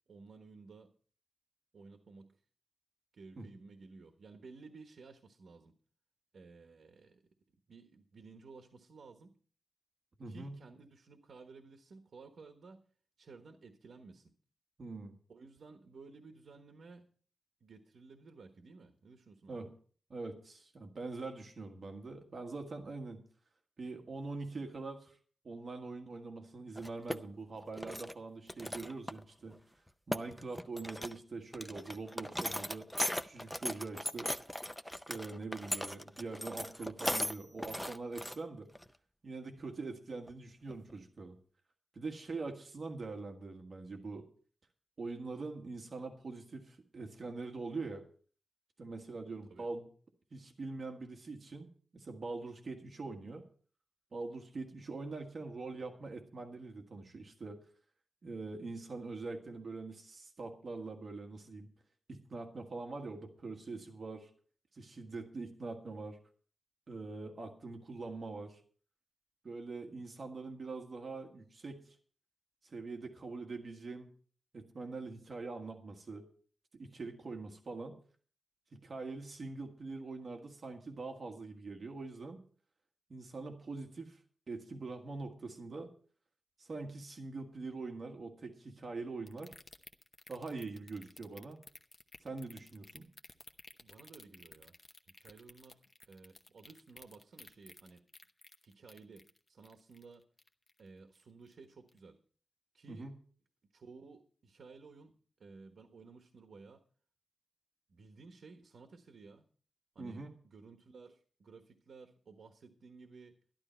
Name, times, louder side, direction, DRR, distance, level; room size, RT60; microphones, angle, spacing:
voice 1, 0.1-0.9 1.7-2.4 3.1-5.7 6.3-7.2 7.7-9.4 10.2-12.9 13.2-14.3 15.3-17.1 17.6-19.7 49.5-49.7 93.8-94.8 95.1-98.0 98.6-100.2 100.8-102.2 102.7-103.1 103.7-105.1 105.4-106.8 107.9-109.4 109.9-113.3, right 4 dB, 75° right, 6 dB, 1.2 m, -55 dB
voice 2, 10.2-10.6 14.8-15.2 19.5-19.7 20.1-23.2 23.8-25.2 25.4-29.5 30.1-32.9 33.2-34.3 35.1-38.7 39.2-41.4 41.9-44.3 45.0-48.0 48.8-49.9 50.3-51.7 51.9-53.4 54.1-57.6 58.2-61.7 62.1-64.3 64.7-66.2 66.9-68.6 69.4-72.0 72.6-74.1 74.5-76.3 76.7-78.0 78.7-82.4 83.1-84.2 84.5-85.9 86.6-89.5 90.3-91.6 92.2-93.1 102.9-103.1 110.0-110.3, right 3 dB, 50° right, 3 dB, 1.6 m, -43 dB
sound 1, 26.7-27.1 27.5-28.1 28.5-29.2 29.5-29.6 29.9-31.2 31.5-38.4 38.7-38.9 40.3-40.4 40.7-40.9, equal, 5° left, 0.5 m, -38 dB
sound 2, 89.3-100.9 101.2-101.5 101.9-102.0, left 2 dB, 30° left, 0.9 m, -55 dB
12.5 x 12.0 x 4.4 m, 0.43 s
wide cardioid pair, 170°, 0 cm